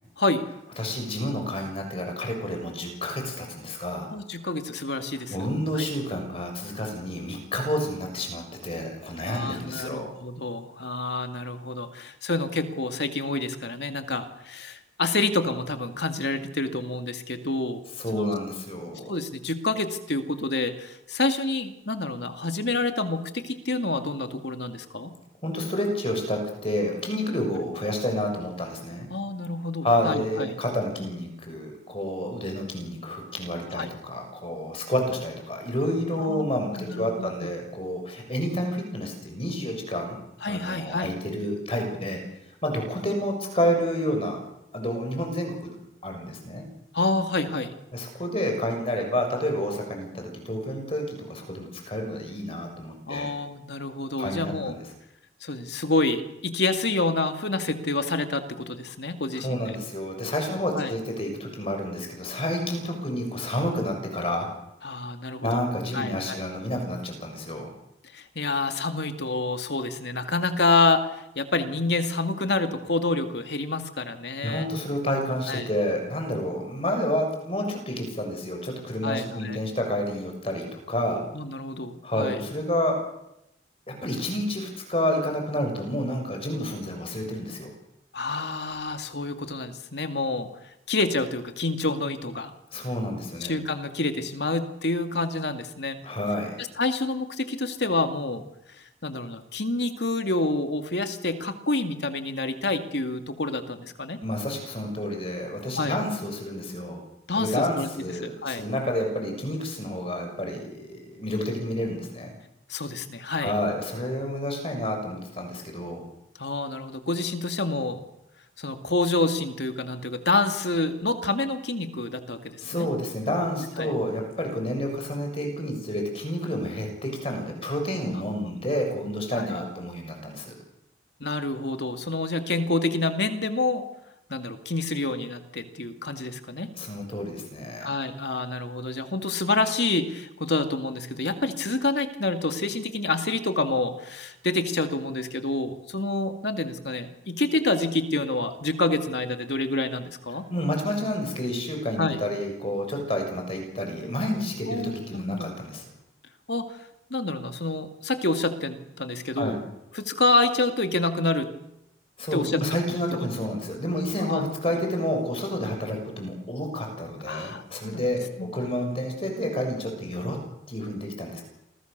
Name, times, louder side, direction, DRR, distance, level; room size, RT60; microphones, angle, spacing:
voice 1, 0.8-4.1 5.3-10.1 18.0-19.1 25.4-29.1 29.8-40.2 40.5-42.2 42.6-44.4 44.7-45.8 46.0-46.7 47.9-53.3 54.2-54.9 59.3-64.5 65.4-67.7 74.4-81.2 82.0-83.0 83.9-87.7 92.7-93.5 96.0-96.5 104.2-107.0 107.4-112.4 113.4-116.0 122.6-130.5 136.7-137.9 150.5-155.8 159.3-159.6 162.2-170.4 170.7-171.4, left 1 dB, 30° left, 4 dB, 6.8 m, -29 dB
voice 2, 4.1-5.5 5.7-5.8 9.2-17.8 18.1-18.3 19.1-25.1 27.5-27.6 29.1-30.5 33.7-33.9 36.2-37.5 40.4-41.1 46.9-47.7 53.1-54.7 55.4-59.8 60.8-60.9 64.8-65.6 65.9-66.4 68.1-74.7 75.5-75.7 79.0-79.6 81.3-82.4 88.1-90.5 90.9-92.5 93.4-96.0 96.6-98.4 99.0-104.2 105.8-106.0 107.3-107.9 108.2-108.6 112.7-113.5 116.4-118.0 118.6-122.9 123.8-123.9 129.3-129.5 131.2-133.8 134.3-136.7 137.8-150.4 152.0-152.2 154.7-155.5 156.5-156.8 157.1-159.6 159.9-161.5 162.3-162.6 164.3-164.4 167.2-168.1 168.4-168.5, left 2 dB, 75° left, 8 dB, 2.4 m, -28 dB
28.0 x 21.5 x 6.9 m, 0.84 s
head